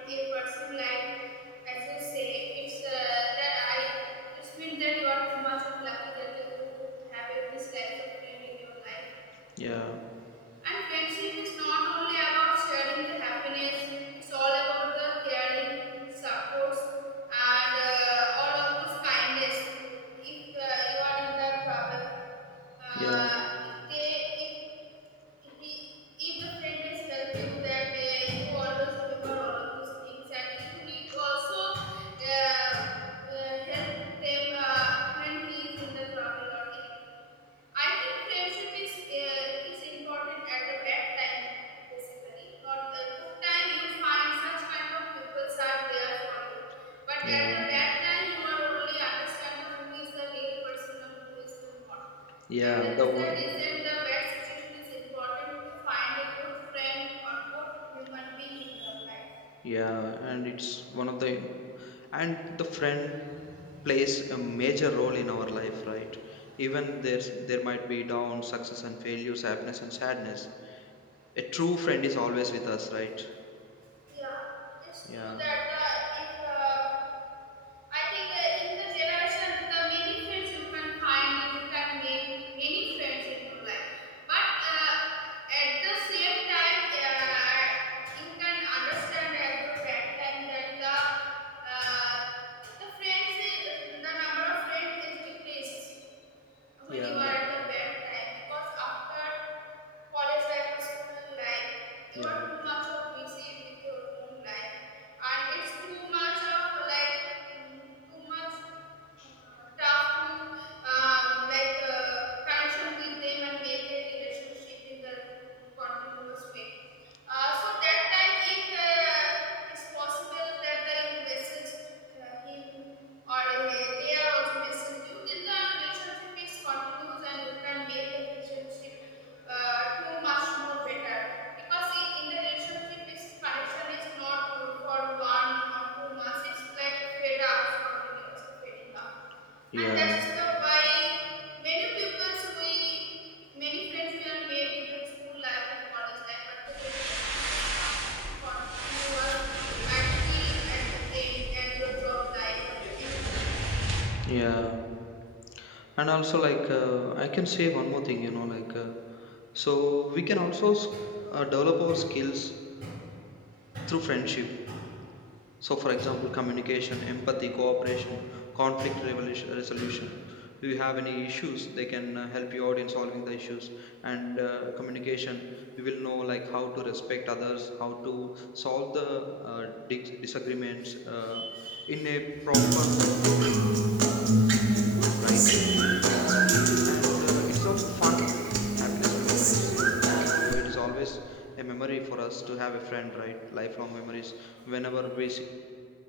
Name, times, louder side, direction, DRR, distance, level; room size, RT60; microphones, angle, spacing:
voice 1, 0.1-1.0 1.6-3.9 4.6-6.8 7.1-7.4 7.7-7.9 8.2-9.0 10.6-13.7 14.3-15.7 16.2-16.7 17.3-19.5 20.2-22.1 22.8-23.4 23.9-24.5 25.6-25.8 26.2-29.6 30.0-32.8 33.3-33.8 34.2-36.6 37.7-41.3 42.2-46.6 47.1-51.4 51.9-52.0 52.6-52.9 53.2-54.2 54.5-54.8 55.1-55.5 55.8-57.6 57.9-59.2 74.1-74.4 75.2-76.8 77.9-82.2 82.5-83.8 84.3-85.0 85.5-87.7 88.1-91.1 91.6-92.2 93.0-95.1 95.4-95.6 96.8-98.2 98.5-99.3 100.1-101.6 102.1-103.6 103.8-104.7 105.2-107.1 107.5-107.8 108.1-108.4 109.4-112.2 112.5-114.5 114.9-115.2 115.8-116.6 117.3-119.3 119.9-121.6 122.1-122.8 123.3-126.1 126.3-128.0 128.5-128.6 129.5-131.2 131.7-132.8 133.1-133.2 133.4-136.3 136.7-136.9 137.2-137.6 137.8-137.9 138.2-138.3 138.6-139.0 139.7-141.2 141.6-143.0 143.5-144.9 145.2-147.0 147.5-147.8 148.4-149.3 149.8-150.8 151.1-152.5 153.0-153.2 162.8-162.9 163.7-163.9 164.7-164.8 166.9-167.0 167.9-168.0 168.8-168.9 169.8-169.9 181.3-181.8 185.6-186.0 187.0-187.2, right 2 dB, 50° right, -4 dB, 1.6 m, -31 dB
voice 2, 9.6-10.0 22.9-23.3 25.5-25.7 31.1-31.2 47.2-47.6 52.5-53.4 59.6-63.2 63.8-70.8 71.4-73.3 75.1-75.5 96.9-97.3 102.2-102.5 109.2-109.3 129.0-129.5 139.7-140.2 152.5-154.8 155.6-162.5 163.9-164.5 165.6-175.4 175.8-181.4 181.9-183.6 185.2-185.7 186.8-188.4 188.8-189.7 190.0-195.4, left 4 dB, 85° left, 9 dB, 0.4 m, -31 dB
sound 1, 146.6-154.0, right 1 dB, 90° right, 1.2 m, -33 dB
Human voice / Acoustic guitar, 182.5-190.5, right 3 dB, 75° right, 0.6 m, -25 dB
9.4 x 5.1 x 3.9 m, 2.6 s
head